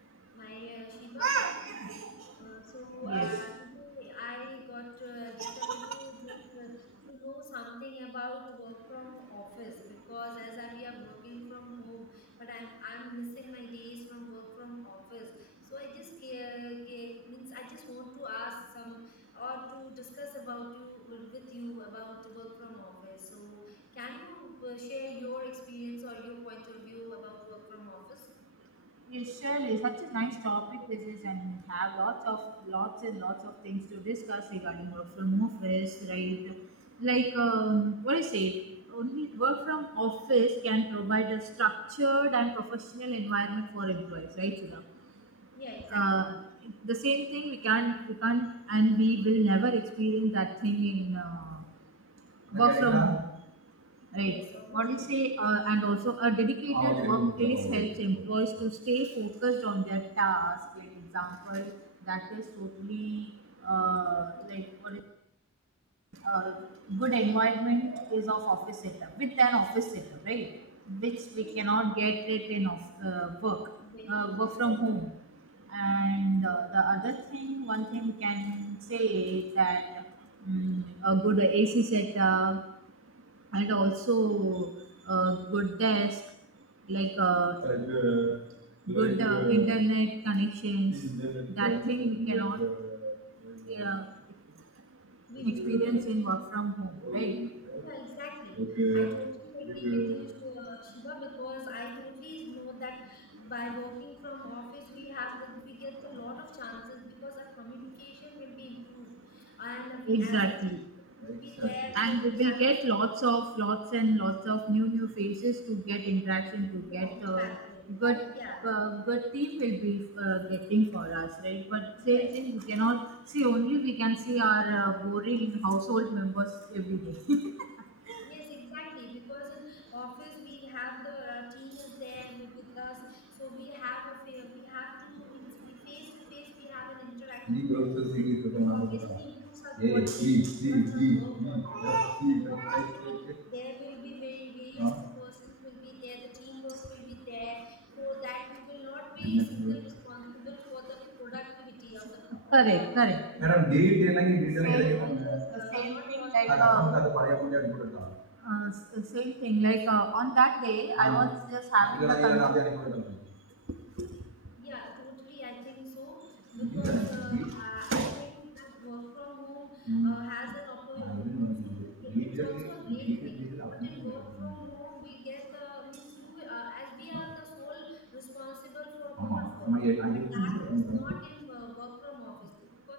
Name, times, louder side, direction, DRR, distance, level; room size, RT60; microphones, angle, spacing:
voice 1, 0.3-1.3 2.4-28.3 45.5-46.4 54.2-55.1 71.3-72.2 73.8-74.8 76.4-76.7 95.3-96.3 96.8-96.9 97.7-98.6 98.9-110.5 111.2-112.7 116.8-117.8 118.3-118.6 122.0-122.3 128.2-138.0 138.4-141.9 142.3-143.1 143.5-152.8 153.3-153.6 154.8-156.9 157.4-157.8 164.6-166.2 166.5-173.4 173.7-179.8 180.1-182.9, left 2 dB, 45° left, 0 dB, 7.8 m, -43 dB
voice 2, 1.2-2.5 3.0-3.4 5.4-6.4 11.4-11.5 29.1-45.3 45.9-46.3 46.6-51.7 52.4-53.5 54.1-54.4 54.7-65.0 66.1-73.8 74.1-82.8 83.1-83.2 83.5-86.3 86.8-94.1 94.5-94.6 95.4-97.8 98.6-99.3 99.7-100.3 110.1-110.8 111.2-117.5 117.9-118.4 118.6-127.7 128.0-128.3 135.3-135.9 137.5-139.2 139.8-143.4 144.8-145.0 149.2-149.8 152.5-163.4 163.7-164.2 166.6-167.6 167.9-168.1 169.9-170.2 171.0-174.5 177.1-177.2 179.2-181.0, right 3 dB, 85° right, 8 dB, 2.0 m, -29 dB
25.0 x 22.5 x 9.6 m, 0.74 s
head